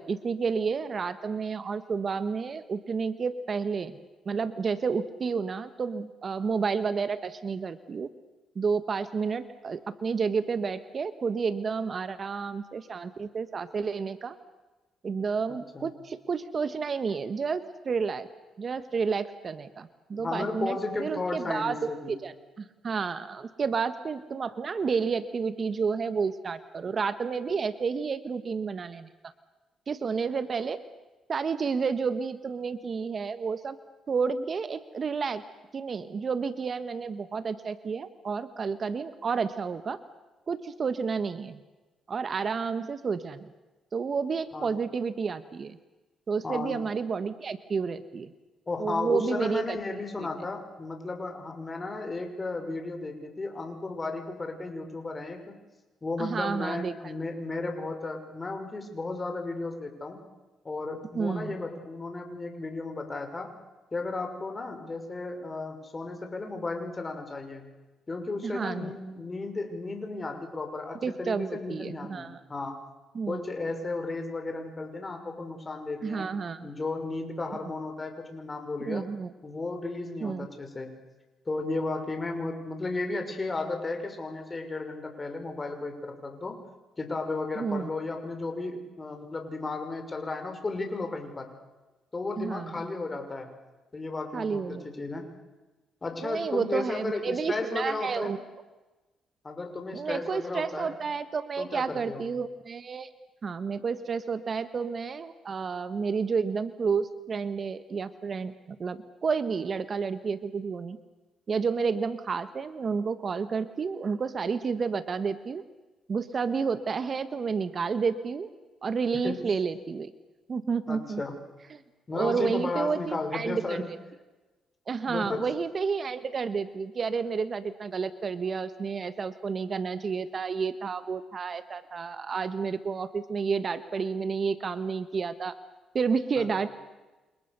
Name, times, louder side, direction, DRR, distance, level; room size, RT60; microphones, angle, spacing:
voice 1, 0.0-4.0 4.2-8.1 8.5-14.4 15.0-18.3 18.6-21.8 22.1-29.3 29.9-30.8 31.3-33.8 34.1-35.4 35.7-40.0 40.5-41.6 42.1-43.5 43.9-45.8 46.3-48.3 48.8-49.8 50.2-50.3 56.2-56.9 61.1-61.5 68.4-68.9 71.0-72.4 73.1-73.4 76.0-76.7 78.9-79.3 80.2-80.5 87.6-87.9 92.4-92.8 94.3-94.8 96.2-98.4 99.9-103.1 103.4-111.0 111.5-115.6 116.1-118.5 118.8-120.1 120.5-121.2 121.7-121.8 122.1-124.0 124.9-135.5 135.9-136.7, right 5 dB, 45° right, 12 dB, 1.4 m, -30 dB
voice 2, 15.5-15.9 20.2-22.1 44.5-44.7 46.4-46.8 48.7-55.6 56.0-60.2 60.6-63.5 63.9-67.7 68.1-72.8 73.3-76.3 76.6-79.1 79.4-80.9 81.5-86.6 87.0-91.5 92.1-93.5 93.9-95.3 96.0-98.3 99.4-100.9 101.6-102.2 119.2-119.6 120.9-121.4 122.1-123.9 125.1-125.5 136.4-136.5, left 3 dB, 25° left, 5 dB, 6.1 m, -34 dB
29.0 x 28.0 x 6.9 m, 1.1 s
cardioid pair, 90°, 0 cm